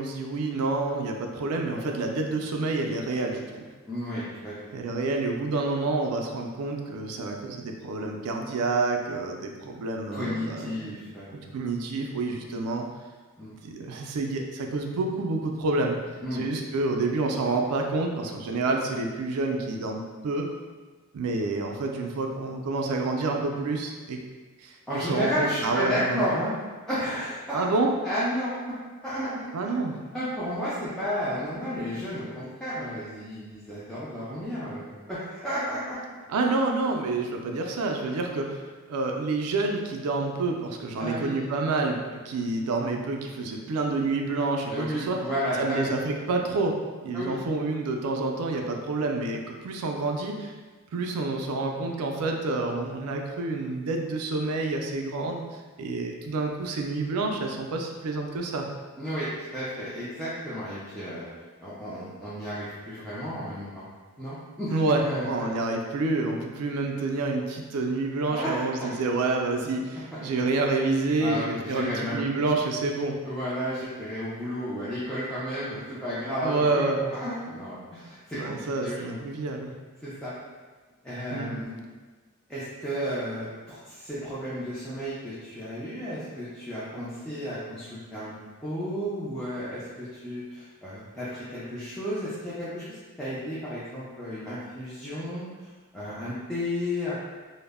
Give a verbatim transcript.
On se dit: «Oui, non, il y a pas de problème», mais en fait, la dette de sommeil, elle est réelle, je trouve. Mouais, ouais. Elle est réelle et au bout d'un moment, on va se rendre compte que ça va causer des problèmes cardiaques, heu, des problèmes, Cognitif, heu, heu cognitifs, oui, justement. T c'est il y a ça cause beaucoup, beaucoup de problèmes. C'est Mmh. juste qu'au début, on s'en rend pas compte parce qu'en général, c'est les plus jeunes qui dorment peu, mais en fait, une fois qu'on commence à grandir un peu plus et En qu'on se rend général, compte: je suis «Ah pas ouais, d'accord, non». hein. Ah bon? Ah non! Ah non? Ah pour moi, c'est pas non, non, les jeunes, au contraire, heu, ils ils adorent dormir, eux. Ah non, non, mais je veux pas dire ça. Je veux dire que, heu, les jeunes qui dorment peu, parce que j'en ai connu pas mal, qui dormaient peu, qui faisaient plein de nuits blanches ou quoi que ce soit, Voilà, ça ne les ça affecte pas trop. Ils en font une de temps en temps, il y a pas de problème, mais que plus on grandit, plus on se rend compte qu'en fait, heu, on a accru une dette de sommeil assez grande et tout d'un coup, ces nuits blanches, elles sont pas si plaisantes que ça. Oui, tout à fait, exactement et puis, heu, on on on n'y arrive plus vraiment en même temps, non? Ouais, on n'y arrive plus, on peut plus même tenir une petite nuit blanche avant on se disait: «Ouais, vas-y, j'ai rien révisé, Ah je oui, vais faire une j'irai petite nuit même blanche et c'est bon». voilà, j'irai au boulot ou à l'école quand même, c'est pas Ouais, grave. ouais. Non, c'est Ah ça, compliqué c'est aujourd'hui. convivial. C'est ça. Mmh Hem, mh. est-ce que, heu, pour ces problèmes de sommeil que tu as eus, est-ce que tu as pensé à consulter un pro ou, heu, est-ce que tu, heu, tu as pris quelque chose? Est-ce qu'il y a quelque chose qui t'a aidé, par exemple, heu, une infusion, heu, un thé?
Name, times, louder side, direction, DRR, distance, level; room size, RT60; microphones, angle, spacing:
voice 1, 0.0-3.7 4.7-10.9 11.5-12.8 13.6-16.0 16.3-20.5 21.1-24.2 24.6-26.3 27.5-27.9 29.5-30.0 36.3-38.6 38.9-45.2 45.6-46.7 47.0-50.5 50.9-55.4 55.8-58.7 64.7-73.2 76.4-77.1 78.3-79.7 81.3-81.5, right 3 dB, 80° right, 2 dB, 0.4 m, -28 dB
voice 2, 3.9-4.5 10.1-11.5 12.3-12.4 13.4-13.6 16.2-16.5 24.9-26.5 26.9-27.6 28.0-28.8 29.0-29.5 30.1-36.0 41.0-41.4 44.7-45.9 47.1-47.4 59.0-61.3 61.6-63.8 64.2-65.5 68.3-68.9 71.2-72.2 73.2-76.8 77.1-78.5 78.8-79.2 80.0-80.3 81.0-81.7 82.5-88.3 88.6-97.1, equal, 5° left, -12 dB, 0.3 m, -32 dB
2.0 x 2.0 x 3.4 m, 1.3 s
head